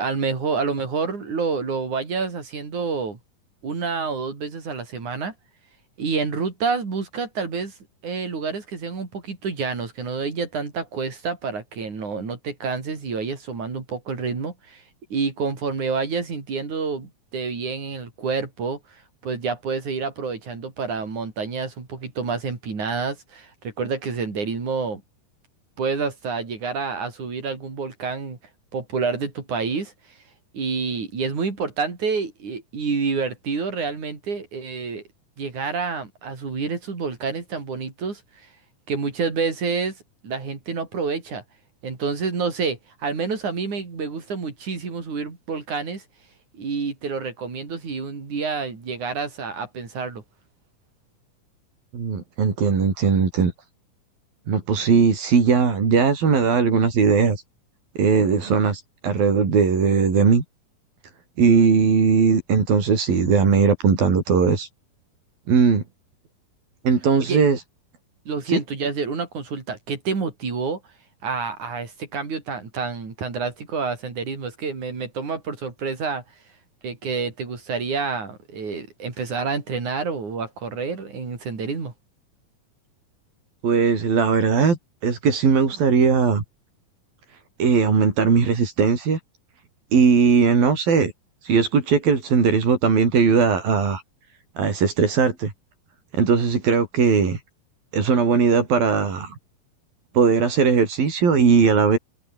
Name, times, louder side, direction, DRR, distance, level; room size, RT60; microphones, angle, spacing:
voice 1, 0.0-3.2 3.6-5.3 6.0-7.7 8.0-14.8 15.1-25.0 25.8-28.4 28.7-29.9 30.5-35.0 35.4-38.5 38.9-40.0 40.2-41.4 41.8-46.0 46.5-50.2 67.3-67.4 68.3-70.8 71.2-76.2 76.8-81.9, right 5 dB, 55° right, 6.7 m, -28 dB
voice 2, 51.9-53.5 54.5-57.4 58.0-60.4 61.4-64.7 65.5-65.8 66.8-67.6 68.5-68.6 83.6-84.8 85.0-86.4 87.6-89.2 89.9-91.1 91.5-94.0 94.6-95.5 96.2-97.4 97.9-99.3 100.1-102.0, right 5 dB, 85° right, 6.7 m, -19 dB
open air
omnidirectional pair, 4.0 m